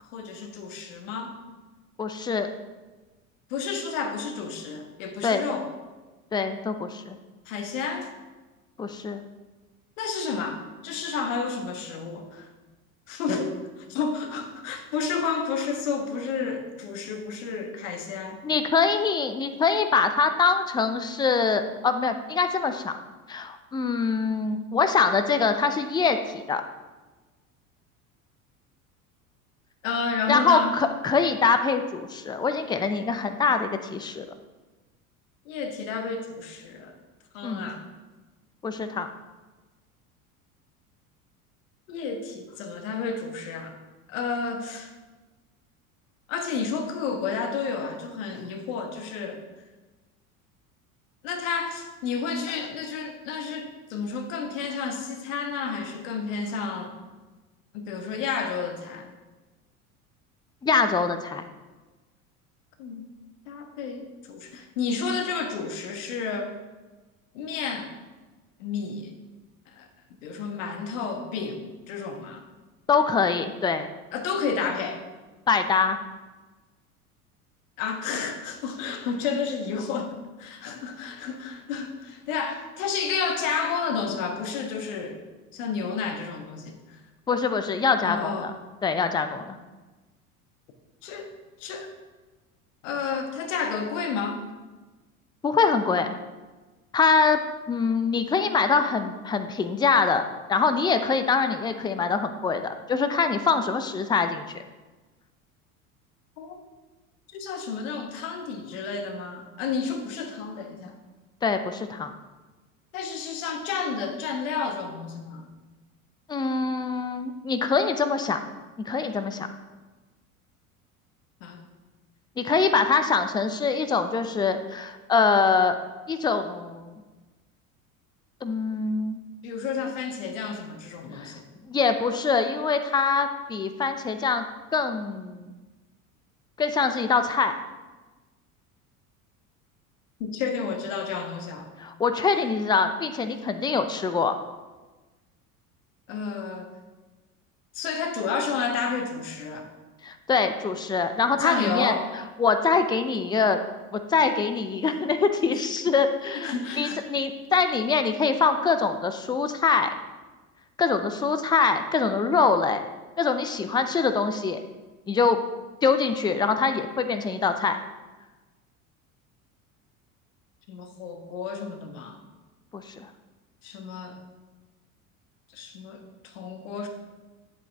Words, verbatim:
或者是主食吗？不是，不是蔬菜，不是主食，也不是对肉。对，都不是，海鲜？不是，那是什么？这世上还有什么食物？不是荤，不是素，不是主食，不是海鲜。你可以你可以把它当成是，哦，没有，应该这么想。嗯，我想的这个它是液体的，嗯，然后然后呢？可可以搭配主食。我已经给了你一个很大的一个提示了。液体搭配主食，汤嗯，啊。不是汤。液体怎么搭配主食啊？呃，而且你说各个国家都有啊，就很疑惑，就是那它你会去，那是那是怎么说更偏向西餐呢，还是更偏向比如说亚洲的菜？亚洲的菜。更搭配主食，你说的这个主食是面、米，比如说馒头、饼这种吗？都可以，对，啊，都可以搭配百搭。啊！我真的是疑惑。对呀，它是一个要加工的东西吧？不是，就是像牛奶这种东西。不是不是要加工的，哦，对，要加工的。这这呃，它价格贵吗？不会很贵。它嗯，你可以买到很很平价的，然后你也可以，当然你也可以买到很贵的，就是看你放什么食材进去。哦，就像什么那种汤底之类的吗？啊，你说不是汤，等一下，对，不是糖。但是是像蘸的蘸料这种东西吗？嗯，你可以这么想，你可以这么想。啊，你可以把它想成是一种，就是呃一种，嗯，比如说像番茄酱什么这种东西。也不是，因为它比番茄酱更更像是一道菜。你确定我知道这样东西啊？我确定你知道，并且你肯定有吃过。呃，所以它主要是用来搭配主食，对，主食。然后它酱里面，油。我再给你一个，我再给你一个那个提示，你你在里面你可以放各种的蔬菜，各种的蔬菜，各种的肉类，各种你喜欢吃的东西，你就丢进去，然后它也会变成一道菜。什么火锅什么的吗？不是。什么什么铜锅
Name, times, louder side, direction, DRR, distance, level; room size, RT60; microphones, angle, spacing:
voice 1, 0.0-1.4 3.5-5.7 7.5-8.1 10.0-12.5 13.1-18.4 29.8-30.7 35.4-36.9 37.3-37.9 41.9-43.7 44.1-44.9 46.3-49.4 51.2-56.9 57.7-59.1 62.8-63.1 63.5-66.6 67.3-67.9 68.6-69.1 69.7-69.9 70.2-72.4 74.1-75.0 77.8-85.2 85.5-87.0 88.0-88.5 91.0-91.3 91.6-91.9 92.8-94.4 106.4-106.6 107.3-111.0 112.9-115.5 121.4-121.6 129.4-131.4 140.2-141.7 146.1-146.7 147.7-149.7 151.4-152.1 156.2-157.0 170.7-172.2 173.6-174.2 175.5-176.9, left 5 dB, 60° left, 5 dB, 1.3 m, -31 dB
voice 2, 2.0-2.5 5.2-5.4 6.3-7.2 8.8-9.2 18.4-22.9 23.3-26.6 30.3-34.2 37.4-37.6 38.6-39.1 60.6-61.4 72.9-73.9 75.5-76.0 87.3-88.5 88.8-89.5 95.4-96.1 96.9-97.4 97.7-100.2 100.5-104.5 111.4-112.1 116.3-118.4 118.8-119.5 122.4-125.8 126.1-127.0 128.4-129.2 131.2-131.3 131.7-134.5 134.7-135.5 136.6-137.5 141.8-144.3 150.0-151.9 152.4-153.6 153.9-159.9 160.8-162.8 163.2-164.6 165.1-165.4 165.8-167.8 172.7-172.9, left 5 dB, 10° left, 9 dB, 0.5 m, -24 dB
8.5 x 8.0 x 3.4 m, 1.2 s
figure-of-eight pair, 75°, 43 cm